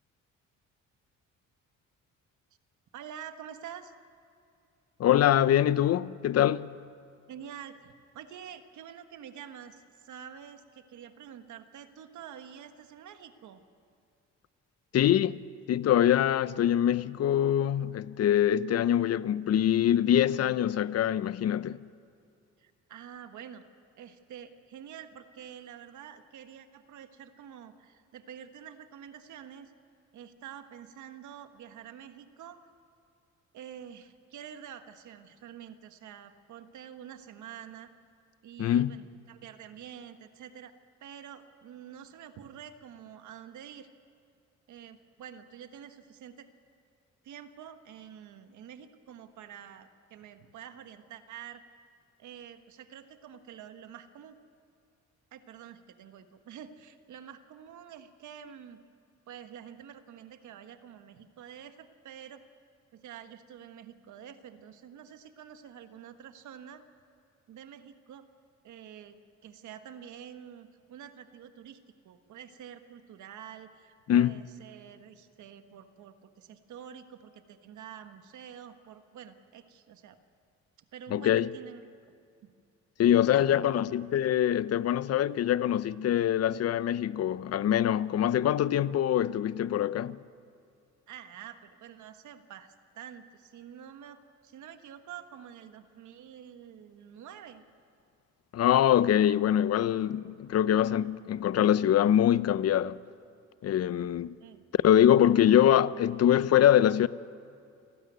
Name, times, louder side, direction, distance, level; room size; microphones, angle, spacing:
voice 1, 2.9-3.9 7.3-13.6 22.6-23.7 24.0-29.7 30.1-32.6 33.5-37.9 38.4-40.7 41.0-43.9 44.7-46.5 47.2-51.6 52.2-54.4 55.3-58.8 59.3-62.4 62.9-66.8 67.5-68.3 68.6-71.8 72.0-80.2 80.9-81.8 82.4-82.5 91.1-97.6 104.4-104.6, right 9 dB, 75° right, 1.5 m, -47 dB
voice 2, 5.0-6.8 14.9-15.4 15.7-21.8 38.6-38.9 74.1-74.4 81.1-81.5 83.0-90.2 98.5-103.0 103.6-104.4 104.8-107.1, left 10 dB, 55° left, 0.6 m, -24 dB
28.5 x 12.5 x 9.4 m
cardioid pair, 90°, 30 cm